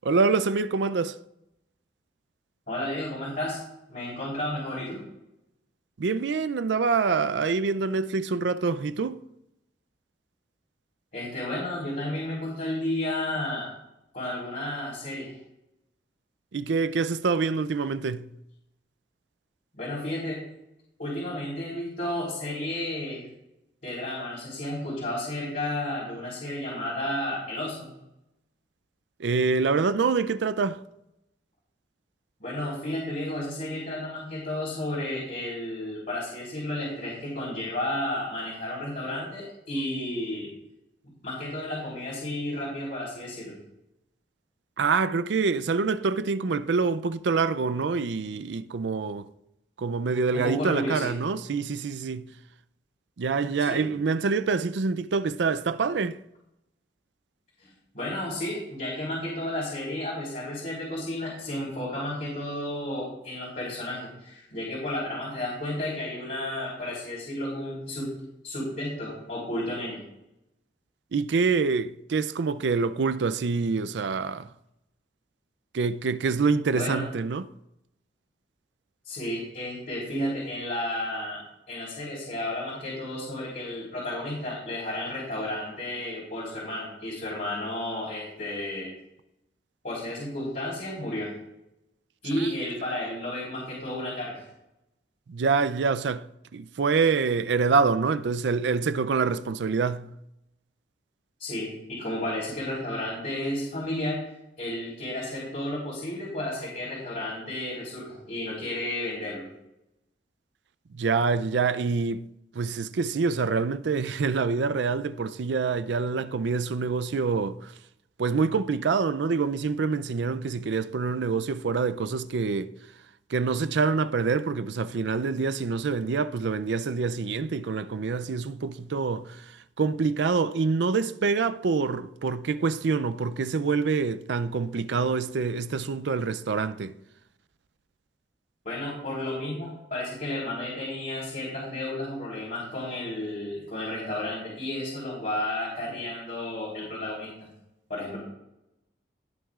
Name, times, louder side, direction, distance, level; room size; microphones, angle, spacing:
voice 1, 0.0-1.2 6.0-9.2 16.5-18.3 29.2-30.8 44.8-49.3 49.8-52.3 53.2-56.2 71.1-74.5 75.7-77.5 92.4-92.5 95.3-100.1 110.9-112.3 112.5-117.7 118.2-122.7 123.3-129.4 129.8-136.9, right 4 dB, 85° right, 0.4 m, -26 dB
voice 2, 2.7-3.6 3.9-5.0 11.1-13.7 14.1-15.3 19.7-20.4 21.0-23.3 23.8-27.9 32.4-40.5 41.2-43.6 50.3-51.1 53.6-53.8 57.6-68.1 68.4-70.0 76.7-77.0 79.0-88.9 89.8-91.3 92.2-94.4 101.4-104.2 104.6-109.4 138.6-147.3 147.9-148.2, left 1 dB, 50° left, 3.4 m, -32 dB
17.5 x 6.1 x 2.4 m
head